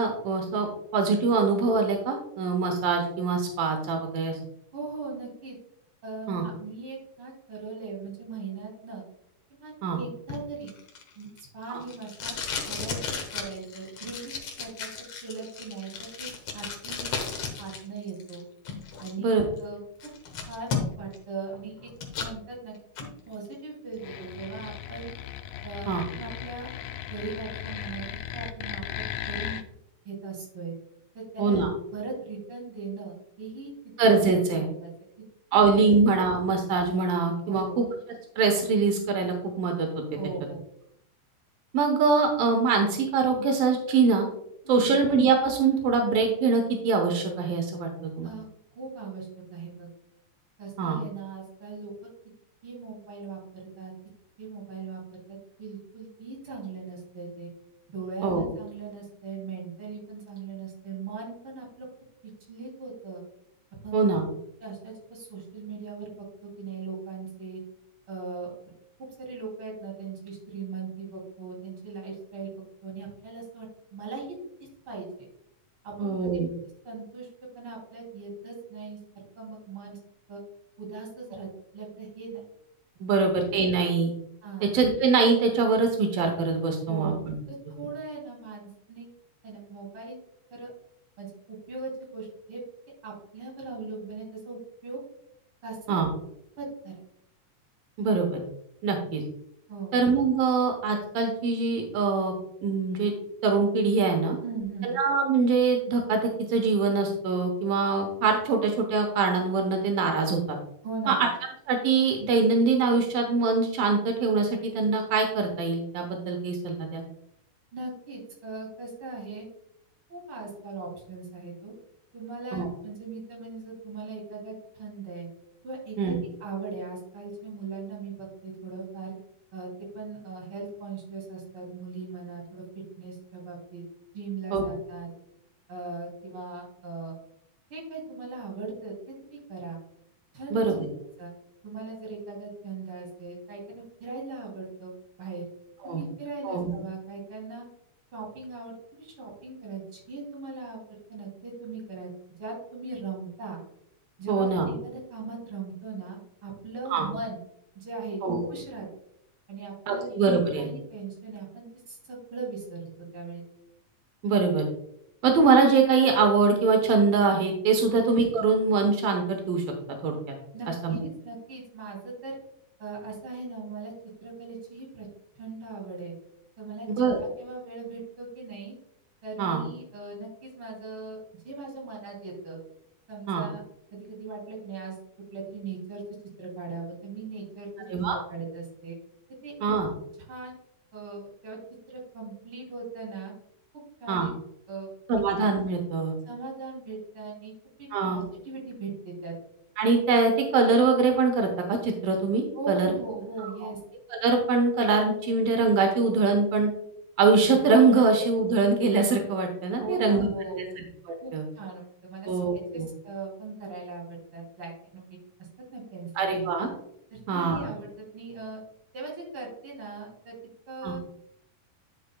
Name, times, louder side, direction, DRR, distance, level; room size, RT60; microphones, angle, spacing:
voice 1, 0.0-4.4 6.3-6.4 9.8-10.0 11.7-11.8 19.2-19.4 25.9-26.0 31.4-31.7 34.0-34.7 35.5-37.8 38.4-39.9 41.7-44.3 44.7-48.3 50.8-51.0 58.2-58.4 63.9-64.3 76.0-76.5 83.0-84.1 84.6-87.1 95.9-96.1 98.0-98.4 98.8-99.2 99.9-102.3 102.6-103.1 103.4-104.4 104.8-110.6 111.1-111.3 111.7-117.0 122.5-122.7 126.0-126.1 134.5-134.6 140.5-140.9 145.8-146.0 146.4-146.7 154.3-154.7 156.9-157.1 158.2-158.4 159.9-160.7 164.2-164.7 165.2-169.6 170.0-170.2 170.7-171.0 176.9-177.2 179.4-179.6 183.3-183.5 187.9-188.2 189.6-189.9 194.1-194.3 195.1-196.1 197.9-198.2 199.8-202.9 203.4-203.5 204.1-206.7 207.2-210.3 210.6-210.7 211.1-211.4 212.3-212.9 216.2-216.7 217.3-217.6 220.8-220.9, right 4 dB, 85° right, 3 dB, 2.7 m, -23 dB
voice 2, 4.7-5.6 6.0-9.1 9.5-10.7 11.1-12.3 12.7-14.9 15.2-16.3 16.5-17.2 17.6-18.4 19.0-19.3 19.6-19.8 20.4-20.7 21.0-21.9 22.2-22.7 23.3-25.1 25.6-26.7 27.1-29.6 30.0-30.7 31.1-33.7 34.5-34.9 36.3-36.4 37.5-37.8 40.1-40.6 44.6-45.0 48.2-48.5 48.7-49.9 50.6-52.1 52.6-53.9 54.4-55.0 55.3-57.5 57.9-61.9 62.5-63.2 63.8-64.2 64.6-66.1 66.4-67.6 68.1-68.5 69.2-72.5 72.8-74.3 74.9-75.3 75.8-76.4 76.8-77.3 77.5-80.0 80.3-80.4 80.8-82.4 83.2-83.3 84.4-84.7 86.8-87.2 87.8-89.1 89.4-90.2 90.5-90.7 91.2-92.6 93.0-95.0 95.6-96.1 96.6-97.0 99.7-100.0 104.4-104.9 110.8-111.2 117.7-119.5 120.1-121.7 122.1-125.3 125.6-129.1 129.5-132.6 133.0-133.8 134.1-135.1 135.7-137.2 137.7-139.8 140.3-140.7 141.2-141.3 141.6-144.9 145.2-145.4 145.8-147.7 148.1-152.1 152.4-153.6 154.2-157.4 157.7-158.2 158.5-158.9 159.5-163.4 170.5-172.3 172.8-173.9 174.2-175.1 175.3-176.1 176.6-178.7 179.2-181.2 181.4-182.6 183.1-183.6 183.9-184.9 185.3-186.0 186.4-187.7 188.3-189.0 189.4-189.5 190.3-190.6 190.9-191.6 191.9-193.3 194.0-194.3 194.7-194.9 196.3-197.5 197.8-199.3 202.5-203.8 209.8-210.8 211.2-215.1 215.7-216.5 217.1-218.6 218.9-220.4 220.7-221.0, right 4 dB, 40° right, -3 dB, 3.5 m, -39 dB
Packing tape duct tape, 10.3-17.8 18.1-19.1 19.6-19.7 20.0-21.2 21.5-22.3 22.8-23.1, left 5 dB, 60° left, 1.8 m, -34 dB
sound 1, 24.0-29.6, left 10 dB, 85° left, 2.2 m, -37 dB
10.5 x 6.6 x 2.3 m, 0.74 s
omnidirectional pair, 3.9 m